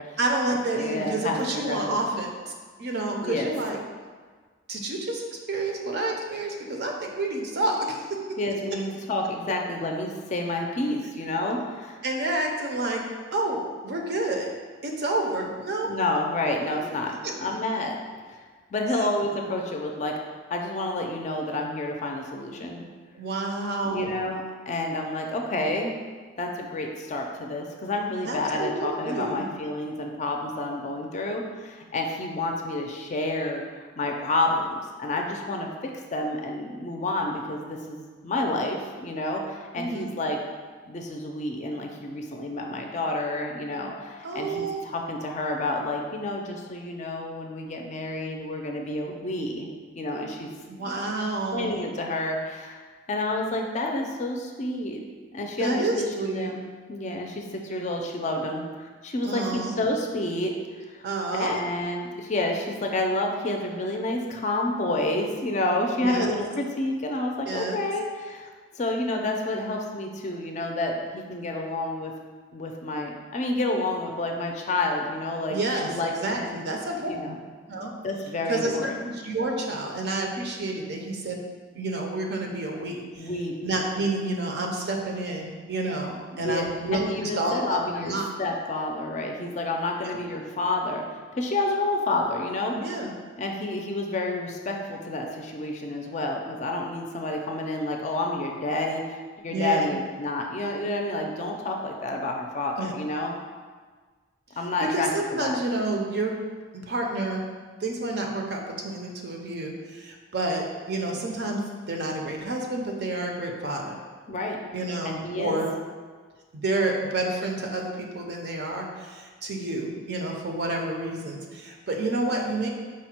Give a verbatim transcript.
I don't like that either Yeah, 'cause it puts you on absolutely. offense, you know, 'cause you're Yes. like, "Did you just experience what I experienced? Because I think we need to talk." Yes, we need to talk, exactly, let me say my piece, you know? And they're acting like, "Oh, we're good. It's over." No. No, right, no, it's not. I'm mad. But he'll always approach it with, like, "I just wanna let you know that I'm here to find a solution." You Wow. know? And I'm like, "Okay, that's a great start to this," 'cause I'm really bad at talking about my Absolutely. feelings and problems that I'm going through, and he wants me to share my problems, and I just wanna fix them and move on because this is my life, you know? And he's Mhm. like, "This is we," and, like, he recently met my daughter, you know, and he's Oh. talking to her about, like, you know, "Just so you know, when we get married, we're gonna be a we," you know, and she's explaining it Wow. to her, and I was like, "That is so sweet," and she That is understood sweet. him. Yeah, she's six years old, she loved him. She was like, "He's so Aw. sweet," Aw. and yeah, she's like, "I love he has a really nice calm voice," you know? She had a little Yes. critique, and I was like, "Okay." Yes. So, you know, that's what helps me too, you know, that he can get along with with my I mean, get along with, like, my child, you know, like, she Yes, likes him, exactly, that's you important, know? you know? That's very 'Cause it's not important. just your child, and I appreciated that he said, you know, "We're gonna be a we," We. not meaning, you know, "I'm stepping in," you know, and I Yeah, and love he even said, "I'll be your stepfather," right? He's like, "I'm not gonna be your father," 'cause she has her own father, you know? Yeah. And he he was very respectful to that situation as well, 'cause I don't need somebody coming in like, "Oh, I'm your daddy. Your daddy Yeah. is not," you know you know what I mean? Like, don't talk like that about her father, Yeah. you know? I'm not Because attracted to sometimes, that. you know, your partner things might not work out between the two of you, but, you know, sometimes they're not a great husband, but they are a great father, Right, you and know, he or is. they're a better friend to other people than they are to you, you know, for whatever reasons. But you know what? You make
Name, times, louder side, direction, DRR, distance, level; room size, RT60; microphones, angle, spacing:
voice 1, 0.2-2.3 2.8-3.8 4.7-8.3 12.0-13.0 13.3-14.5 14.8-15.9 16.7-16.8 17.2-17.3 23.1-24.1 28.2-29.5 39.8-40.1 44.2-44.8 50.7-51.7 55.6-56.5 59.2-59.7 61.0-61.5 66.0-66.3 67.5-67.8 75.5-77.4 77.7-77.9 78.5-81.4 81.7-83.3 83.6-88.2 90.0-90.2 92.7-93.1 99.5-99.9 102.8-102.9 104.8-106.4 106.7-107.4 107.8-111.6 111.9-114.0 114.7-115.7 116.5-122.7, right 2 dB, 60° right, 1 dB, 0.6 m, -29 dB
voice 2, 0.7-2.0 3.0-3.5 8.4-12.0 15.8-18.0 18.3-18.4 18.7-20.2 20.5-22.9 23.8-26.0 26.4-40.4 40.9-49.7 50.0-50.5 50.9-51.1 51.5-52.8 53.1-55.0 55.3-56.6 56.9-58.6 59.0-60.5 60.9-61.0 61.3-72.1 72.5-76.6 77.1-77.4 78.0-79.0 83.2-83.6 86.3-86.6 86.9-91.0 91.3-92.8 93.4-103.3 104.6-105.6 114.3-114.6 115.0-115.6, left 2 dB, 40° left, 2 dB, 0.4 m, -29 dB
4.7 x 2.1 x 4.3 m, 1.5 s
head